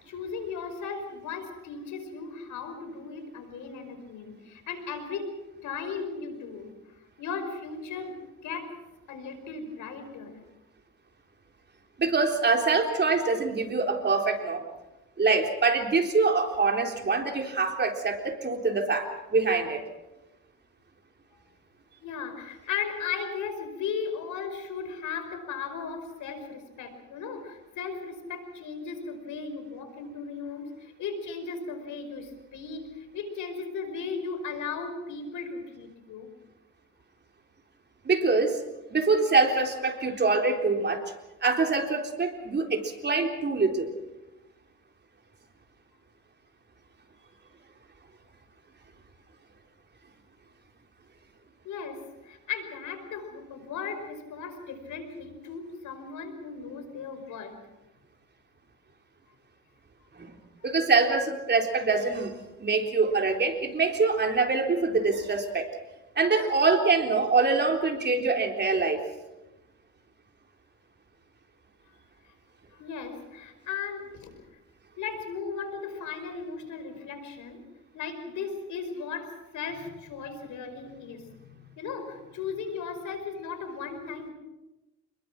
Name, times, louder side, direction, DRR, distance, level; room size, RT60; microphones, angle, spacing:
voice 1, 0.0-6.7 7.2-8.1 8.4-8.8 9.1-10.4 22.0-36.3 51.6-57.6 72.8-74.3 75.0-77.6 77.9-81.3 81.8-84.3, left 5 dB, 80° left, 7 dB, 5.1 m, -36 dB
voice 2, 12.0-14.6 15.2-19.8 38.0-38.6 38.9-41.0 41.4-43.9 60.2-60.3 60.6-62.3 62.6-65.7 66.2-69.0, right 4 dB, 35° right, 3 dB, 3.9 m, -24 dB
28.0 x 21.5 x 6.1 m, 1.0 s
cardioid pair, 90°, 30 cm